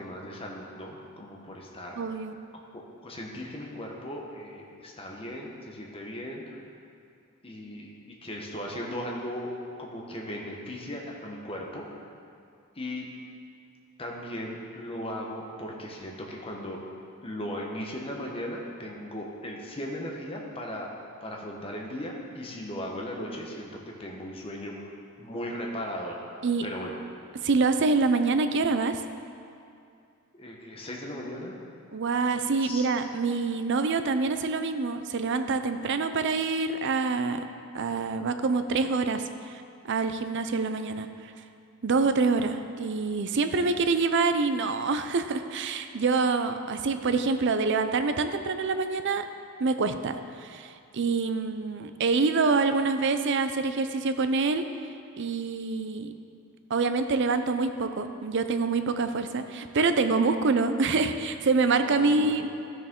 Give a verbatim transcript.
temas de salud, ¿no? Como por estar, Obvio. como, sentir que mi cuerpo eh, está bien, se siente bien y, y que estoy haciendo algo como que beneficia a mi cuerpo. Y también lo hago porque siento que cuando lo inicio en la mañana tengo el cien de energía para, para afrontar el día, y si lo hago en la noche siento que tengo un sueño muy reparador. Y pero bueno, si lo haces en la mañana, ¿a qué hora vas? eh, seis de la mañana. Guau, sí, mira, mi novio también hace lo mismo. Se levanta temprano para ir a, a- va como tres horas al gimnasio en la mañana. Dos o tres horas. Y siempre me quiere llevar y no. Yo, así, por ejemplo, de levantarme tan temprano en la mañana, me cuesta. Y mm, he ido algunas veces a hacer ejercicio con él y obviamente levanto muy poco. Yo tengo muy poca fuerza, pero tengo músculo. Se me marca mi,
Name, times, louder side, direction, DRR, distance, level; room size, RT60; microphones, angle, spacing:
voice 1, 0.0-2.2 2.7-6.6 7.4-12.1 12.7-13.1 14.0-16.8 17.2-20.9 21.2-23.7 24.0-24.9 25.2-26.2 26.6-26.9 30.3-31.5 32.6-32.9 61.8-62.4, left 1 dB, 25° left, -2 dB, 1.0 m, -37 dB
voice 2, 2.0-2.4 26.4-26.6 27.4-29.0 31.9-37.4 37.7-39.2 39.5-39.6 39.9-41.1 41.8-49.2 49.6-54.6 55.2-56.1 56.7-62.5, right 4 dB, 55° right, 9 dB, 0.5 m, -26 dB
13.5 x 6.4 x 3.7 m, 2.4 s
head